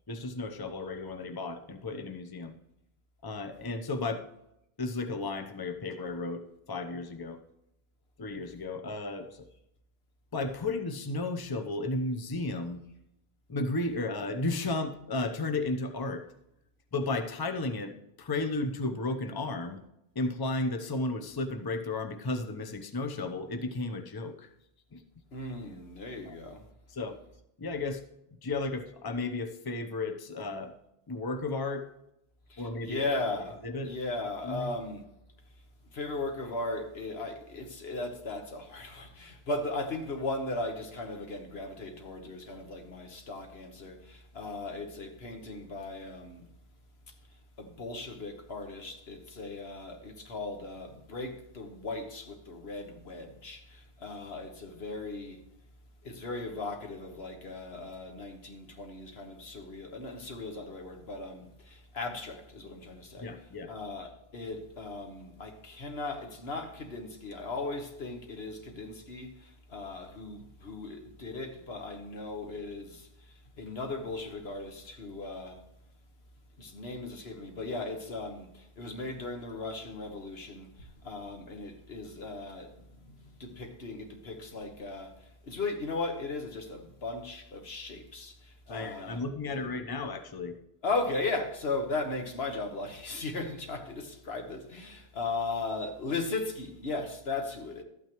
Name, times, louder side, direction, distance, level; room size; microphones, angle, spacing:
voice 1, 0.1-2.5 3.2-4.2 4.8-6.4 6.7-7.4 8.2-9.5 10.3-12.8 13.5-16.3 16.9-17.9 18.2-19.8 20.1-24.5 24.9-25.0 26.2-26.4 26.9-27.2 27.6-28.0 28.4-30.7 31.1-31.9 32.6-33.1 33.6-33.9 34.4-34.7 63.2-63.7 88.7-90.6, left 2 dB, 25° left, 0.8 m, -33 dB
voice 2, 25.3-26.6 32.5-35.1 35.9-46.5 47.6-55.4 56.0-63.3 63.7-73.1 73.6-75.6 76.6-82.7 83.0-85.1 85.4-89.7 90.8-97.8, left 3 dB, 80° left, 1.6 m, -37 dB
13.0 x 8.8 x 3.1 m
omnidirectional pair, 1.0 m